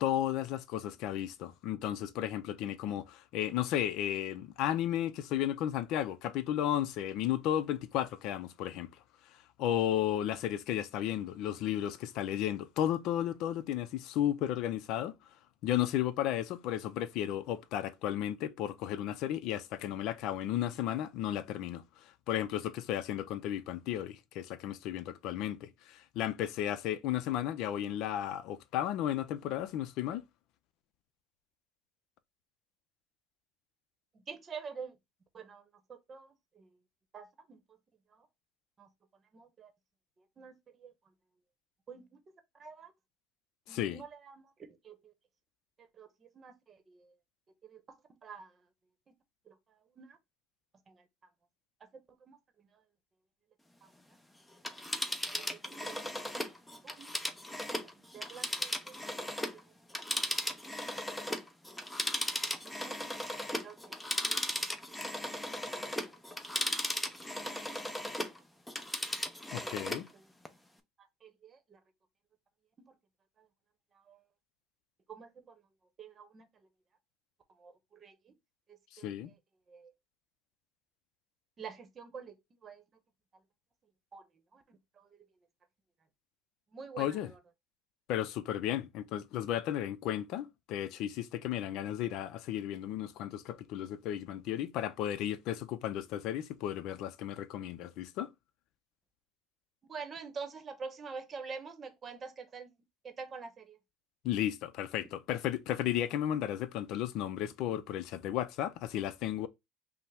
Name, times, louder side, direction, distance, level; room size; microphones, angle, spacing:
voice 1, 0.0-8.9 9.6-15.1 15.6-30.2 43.7-44.0 69.5-70.1 78.9-79.3 87.0-87.3 88.1-98.3 104.2-109.5, left 11 dB, 65° left, 0.5 m, -34 dB
voice 2, 34.1-35.0 35.3-35.6 35.9-36.8 37.1-37.6 38.1-38.3 38.8-38.9 39.3-39.7 40.4-40.9 41.9-42.1 42.5-42.9 43.7-44.5 44.8-45.1 45.8-47.1 47.6-48.0 48.2-48.6 49.5-50.2 50.9-51.0 51.8-52.7 53.8-53.9 54.8-56.2 56.8-57.1 57.8-59.0 59.5-60.3 62.3-63.0 63.6-64.6 69.6-70.3 71.0-71.8 72.8-73.0 73.4-73.5 73.9-74.2 75.1-75.6 76.0-76.5 77.6-78.4 78.7-79.3 79.7-79.9 81.6-82.4 82.6-82.8 84.1-84.2 84.5-84.6 85.0-85.3 86.7-87.4 99.9-102.7 103.0-103.8, right 5 dB, 30° right, 0.9 m, -48 dB
Telephone, 54.5-59.6 59.9-68.4 68.7-70.1 70.4-70.5, left 1 dB, 5° left, 0.6 m, -36 dB
5.4 x 2.1 x 3.4 m
cardioid pair, 130°, 0 cm